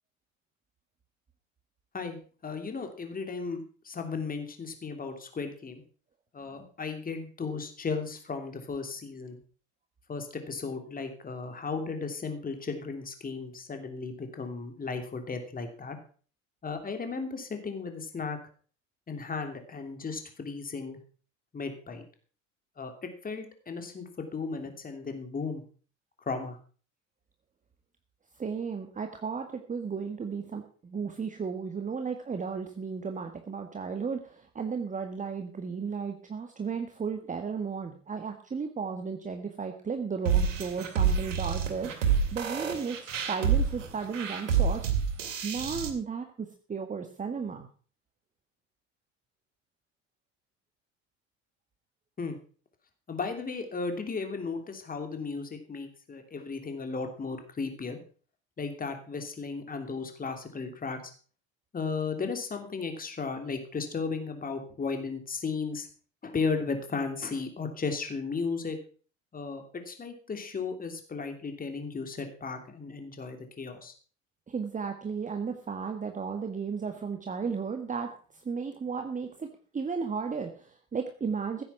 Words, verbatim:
Hi, uh, you know, every time someone mentions me about Squid Game, uh, I get those chills from the first season, first episode. Like, uh, how did a simple children's game suddenly become life or death like that? Uh, I remember sitting with a snack in hand and just freezing mid bite. Uh, it felt innocent for two minutes and then boom, trauma. Same. I thought it was going to be some goofy show, you know, like adults being dramatic about childhood, and then red light, green light just went full terror mode. I actually paused and checked if I clicked the wrong show or something darker. The way they mixed silence with sudden gunshots, man, that was pure cinema. Hmm. Uh, By the way, uh, did you ever notice how the music makes uh, everything a lot more creepier? Like that whistling and those classical tracks. Uh, there is something extra, like disturbing about violent scenes paired with fancy orchestral music. Uh, it's like the show is politely telling you sit back and enjoy the chaos. Exactly, and the fact that all the games are from childhood, that's make what makes it even harder. Like imagine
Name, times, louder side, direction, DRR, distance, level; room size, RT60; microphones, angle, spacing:
voice 1, 2.4-5.8 6.3-9.4 10.1-16.0 16.6-18.4 19.1-21.0 21.5-22.0 22.8-22.9 23.2-25.6 26.3-26.6 52.2-52.4 53.1-58.0 58.6-61.0 61.7-65.9 66.2-68.8 69.3-73.9, left 4 dB, 20° left, 6 dB, 3.0 m, -35 dB
voice 2, 28.4-41.9 42.3-44.9 45.4-47.7 74.5-78.1 78.4-79.5 79.7-81.6, right 5 dB, 20° right, 5 dB, 1.7 m, -34 dB
sound 1, 40.3-45.9, right 6 dB, 70° right, 2.7 m, -28 dB
15.5 x 9.5 x 5.9 m, 0.41 s
figure-of-eight pair, 65°, 39 cm